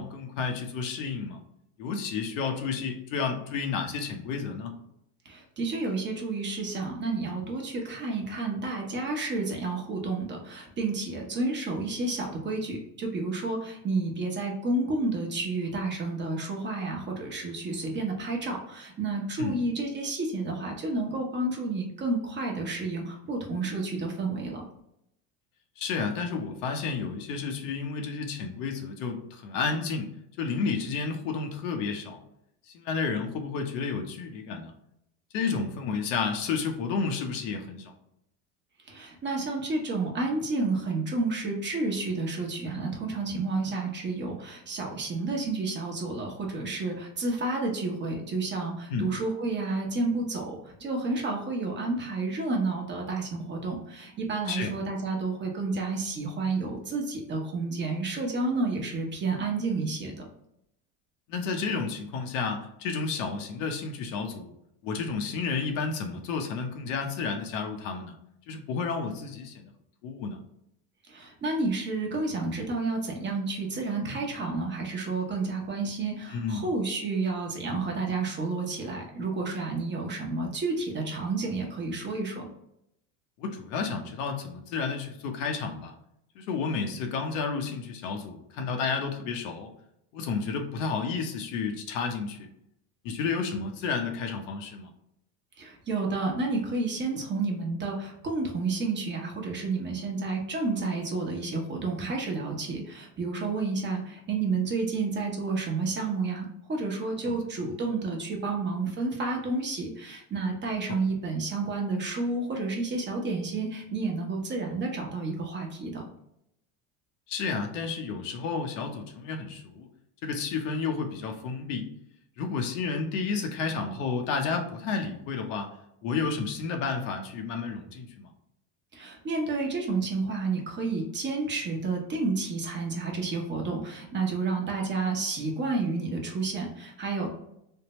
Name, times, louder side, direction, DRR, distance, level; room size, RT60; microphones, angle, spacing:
voice 1, 0.0-1.4 1.8-4.8 19.4-19.5 25.8-30.1 30.4-32.2 32.7-34.7 35.3-37.9 48.9-49.1 54.5-54.8 61.3-64.5 64.8-68.1 68.5-69.7 70.0-70.4 76.3-76.7 83.4-85.9 86.3-89.7 90.1-92.5 93.0-94.9 107.3-107.4 110.9-111.0 117.3-119.9 120.2-121.9 122.4-125.7 126.0-128.3, left 5 dB, 80° left, 4 dB, 0.8 m, -31 dB
voice 2, 5.2-24.6 38.8-60.1 71.1-82.5 95.6-116.0 128.9-137.3, right 3 dB, 30° right, 1 dB, 0.9 m, -30 dB
3.4 x 2.2 x 2.9 m, 0.77 s
supercardioid pair, 115°, 37 cm